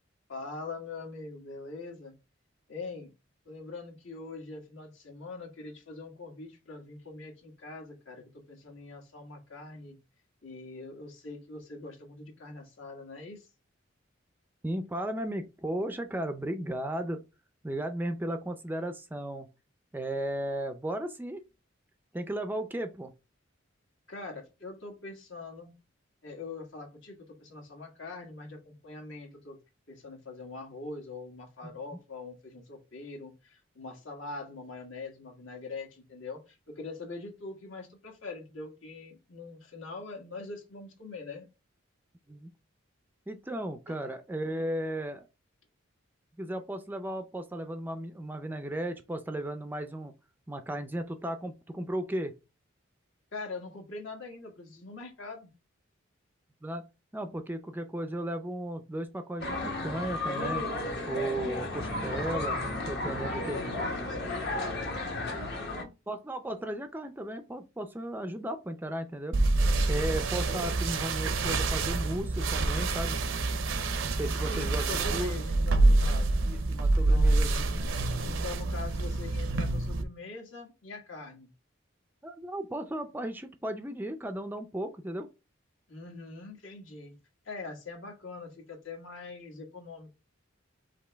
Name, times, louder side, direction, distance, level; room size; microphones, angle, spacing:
voice 1, 0.3-2.1 2.7-3.1 3.4-10.0 10.4-13.5 24.1-25.7 26.2-29.6 29.9-41.5 43.9-44.0 53.3-55.5 63.2-65.9 74.5-76.3 77.1-77.4 78.2-81.5 85.9-87.1 87.4-90.1, left 3 dB, 75° left, 1.5 m, -43 dB
voice 2, 14.6-17.2 17.6-19.5 19.9-21.4 22.1-23.1 31.6-31.7 42.3-42.5 43.3-45.3 46.4-50.1 50.5-52.3 56.6-56.9 57.1-60.6 61.1-62.6 62.9-63.6 66.1-69.4 69.9-73.2 74.2-75.3 76.5-77.9 82.2-85.3, right 1 dB, 10° right, 0.4 m, -35 dB
sound 1, 59.4-65.8, left 2 dB, 55° left, 1.1 m, -33 dB
sound 2, 69.3-80.0, right 2 dB, 70° right, 0.6 m, -27 dB
5.0 x 2.9 x 3.3 m
head